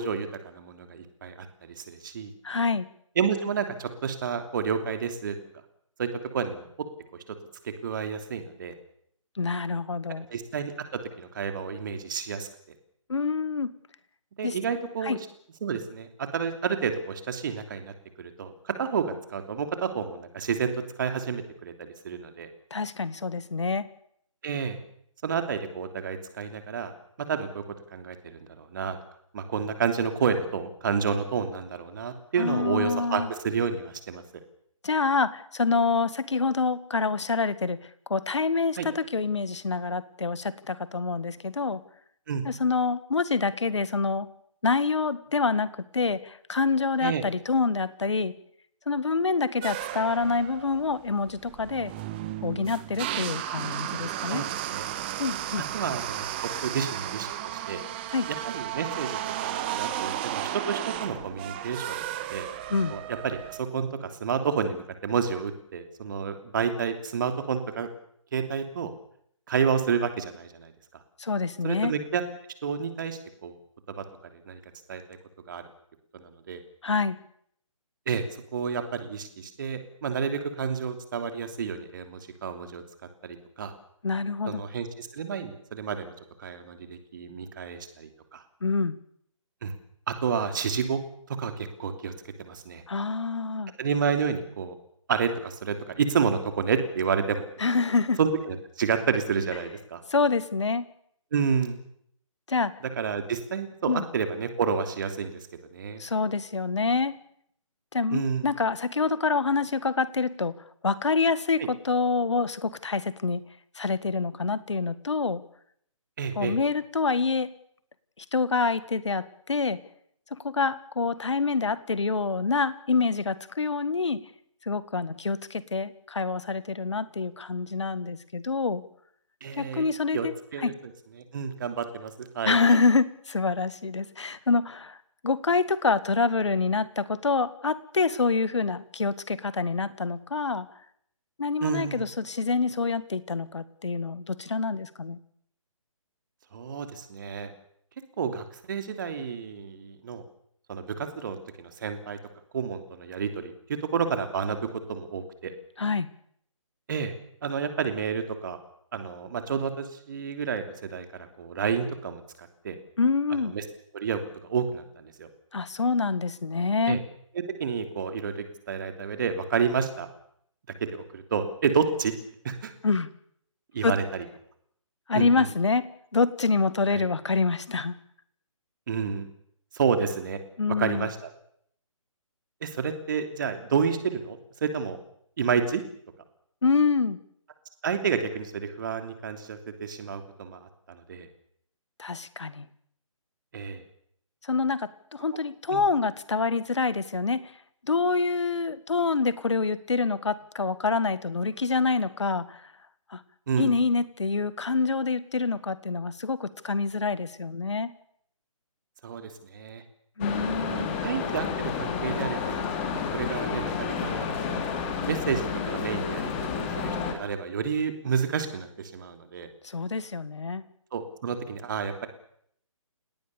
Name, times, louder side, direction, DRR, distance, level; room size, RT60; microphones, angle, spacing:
voice 1, 0.0-2.3 3.2-5.4 6.0-6.7 7.6-8.7 10.3-12.5 14.4-15.2 15.6-17.9 18.2-20.7 21.0-22.5 24.4-24.8 25.2-26.9 27.3-27.6 27.9-29.0 29.3-34.2 38.8-38.9 42.3-42.4 47.0-47.2 54.3-54.9 55.7-57.3 57.7-57.8 58.4-62.5 62.9-67.9 68.3-68.9 69.5-70.7 71.6-72.2 72.6-73.5 74.0-74.1 74.5-74.6 74.9-75.2 75.5-75.6 76.1-76.6 78.1-78.2 78.5-82.8 83.2-83.7 84.5-86.1 86.4-88.4 89.6-89.7 90.1-91.0 91.3-92.1 92.4-92.8 93.8-94.8 95.1-97.5 98.2-100.0 101.3-101.8 103.0-105.3 105.7-106.0 108.1-108.4 111.6-111.7 116.2-116.6 129.4-129.9 130.1-130.3 130.5-130.7 131.3-132.6 141.6-142.0 146.5-147.5 148.2-150.2 150.7-152.2 152.5-155.5 156.9-157.1 157.4-158.6 158.9-162.8 163.5-163.6 163.9-165.3 166.9-167.0 167.6-168.3 168.7-170.1 170.8-172.1 172.4-172.7 173.7-174.2 175.1-175.5 176.9-177.1 178.9-179.3 179.7-180.4 180.8-181.2 182.6-185.0 185.4-185.8 187.8-191.3 193.5-193.8 195.7-195.8 203.5-203.8 209.0-209.8 210.6-212.6 212.9-214.4 215.0-219.5 220.9-222.1, right 6 dB, 35° right, 7 dB, 3.0 m, -30 dB
voice 2, 2.4-2.9 9.4-10.3 13.1-13.7 14.4-14.6 15.0-15.2 22.7-23.8 32.4-33.3 34.8-41.8 42.5-44.3 44.6-48.3 48.9-51.9 52.4-54.4 55.2-55.7 58.1-58.3 62.7-63.0 71.2-71.9 76.8-77.2 84.0-84.6 88.6-89.0 92.9-93.7 97.6-98.2 100.1-100.9 102.5-102.7 103.9-104.1 106.0-107.1 107.9-110.5 110.8-113.4 113.8-115.4 116.4-117.5 118.2-119.8 120.3-124.2 124.7-128.8 129.6-130.3 130.6-130.7 132.4-135.0 135.2-140.7 141.4-145.2 155.8-156.1 163.0-163.5 165.5-167.0 172.8-173.1 173.8-173.9 175.1-175.8 176.1-178.0 180.6-181.1 186.6-187.2 192.0-192.7 194.5-197.4 197.8-202.6 203.1-203.2 203.6-207.9 210.2-210.9 219.6-220.6, left 4 dB, 55° left, 15 dB, 1.8 m, -26 dB
sound 1, 49.6-63.6, right 13 dB, 20° right, 1.3 m, -34 dB
sound 2, 210.2-217.1, left 6 dB, 20° left, 3.1 m, -30 dB
30.0 x 18.0 x 7.0 m, 0.68 s
figure-of-eight pair, 145°, 17 cm